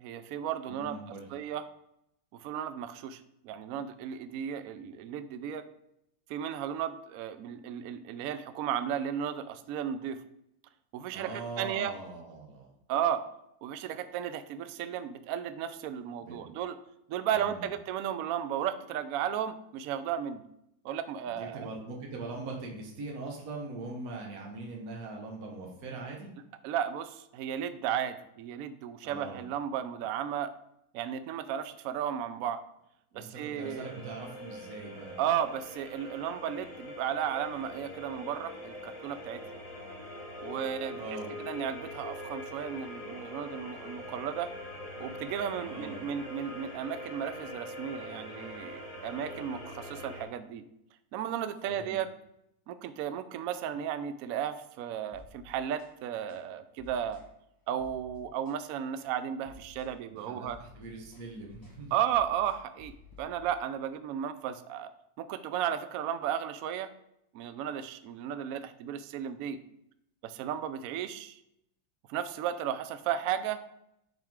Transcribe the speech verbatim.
هي في برضه لُنَد إمم، قُل لي. أصلية وفي لُنَد مغشوشة، يعني لُنَد الLED ديّة ال الLED ديّة في منها لُنَد آآ بال ال ال اللي هي الحكومة عاملاها اللي هي اللُنَد الأصلية النضيفة، وفي شركات تانية آه. آه، وفي شركات تانية تحت بير سلِّم بتقلِّد نفس الموضوع، فهمت. دول دول بقى لو أنت إمم. جِبت منهم اللمبة ورُحت ترجّعها لهم مش هياخدوها منّك، يقول لك دي ما بتبقى ممكن تبقى لمبة تنجستين أصلًا وهُم يعني عاملين إنها لمبة موفّرة عادي؟ لأ، لأ بُص هي ليد عادي، هي ليد وشبه آه. اللمبة المدعّمة، يعني الاتنين ما تعرفش تفرّقهم عن بعض، بس لسه كنت هاسألك بتعرفهم إزاي بقى؟ آه، بس ال اللمبة الLED بيبقى عليها علامة مائية كده من برّه، الكرتونة بتاعتها، وبتحس آه. كده إن علبتها أفخم شوية من ال من اللُنَد الم المقلّدة، وبتجيبها من من إمم. من من من أماكن منافذ رسمية، يعني أماكن متخصصة للحاجات دي، إنّما اللُنَد التانية فهمت. ديّة ممكن ت ممكن مثلًا يعني تلاقيها في في محلات كده أو أو مثلًا ناس قاعدين بيها في الشارع محلات بيبيعوها. تحت بير السلِّم. آه، آه حقيقي، فأنا لأ، أنا باجيب من منفذ آآ ممكن تكون على فكرة لمبة أغلى شوية من اللُنَد الش من اللُنَد اللي هي تحت بير السلِّم دي، بس لمبة بتعيش وفي نفس الوقت لو حصل فيها حاجة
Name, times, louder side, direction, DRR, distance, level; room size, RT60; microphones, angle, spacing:
voice 1, 0.0-1.0 1.3-1.6 2.4-5.7 6.3-10.2 10.9-11.9 12.9-13.2 13.6-16.8 17.1-20.4 20.8-21.7 26.6-30.5 30.9-32.6 33.1-33.9 35.2-39.4 40.4-44.5 45.0-50.6 51.1-52.1 52.7-57.2 57.7-60.6 61.9-64.9 65.2-66.9 67.3-69.6 70.2-71.4 72.1-73.6, right 9 dB, 75° right, 11 dB, 0.8 m, -34 dB
voice 2, 0.7-1.3 11.1-12.7 13.8-13.9 16.2-16.5 17.3-17.7 21.4-26.3 29.0-29.4 33.1-35.2 40.9-41.3 45.6-46.0 51.7-52.0 60.1-61.9, right 3 dB, 55° right, -1 dB, 1.5 m, -41 dB
sound 1, 33.6-50.3, left 1 dB, 50° left, 1.6 m, -43 dB
sound 2, 55.0-56.0 56.3-56.5 56.8-57.3 57.7-58.7 58.9-59.2 59.4-60.0 60.3-63.6, left 4 dB, 15° left, 1.0 m, -55 dB
7.8 x 4.4 x 3.6 m, 0.79 s
omnidirectional pair, 2.0 m